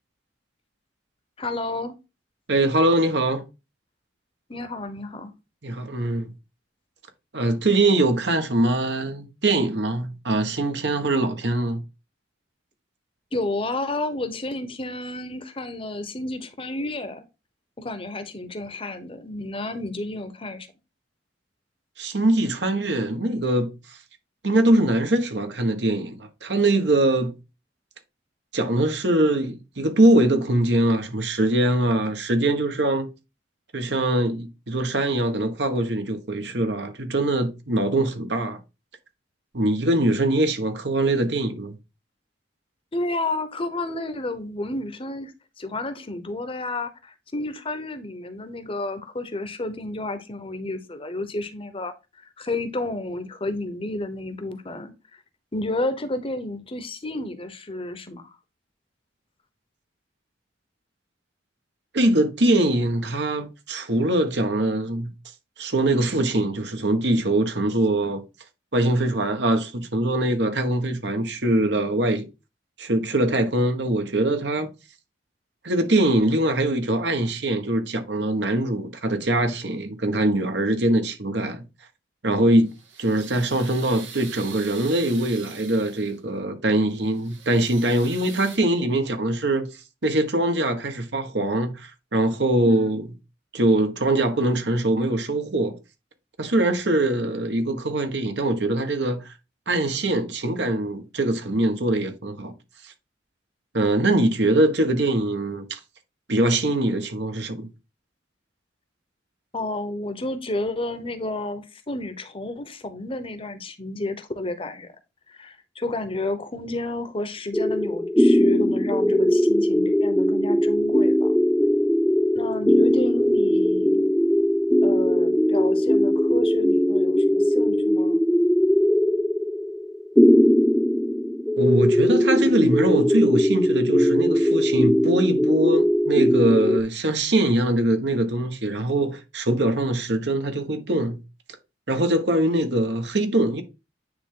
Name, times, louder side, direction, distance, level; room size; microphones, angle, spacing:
voice 1, 1.4-1.9 4.5-5.3 13.3-17.2 17.8-20.7 42.9-54.9 55.5-58.3 92.6-93.0 109.5-114.9 115.3-121.3 122.3-124.1 124.8-128.2, left 2 dB, 30° left, 1.0 m, -31 dB
voice 2, 2.5-3.4 5.6-6.3 7.3-11.8 22.0-24.0 24.4-27.3 28.5-33.1 33.7-38.6 39.5-41.8 61.9-65.1 65.6-68.2 68.7-72.3 72.8-74.7 75.6-81.6 82.2-82.7 83.0-89.7 90.0-93.1 93.5-95.8 96.4-99.3 99.7-102.5 102.8-102.9 103.7-105.8 106.3-107.7 131.6-141.2 141.9-143.6, right 1 dB, 65° right, 1.4 m, -22 dB
sound 1, 82.3-86.3 86.8-88.6, right 7 dB, 85° right, 1.6 m, -43 dB
sound 2, 117.5-136.8, equal, 5° left, 0.4 m, -20 dB
9.6 x 3.4 x 3.8 m
head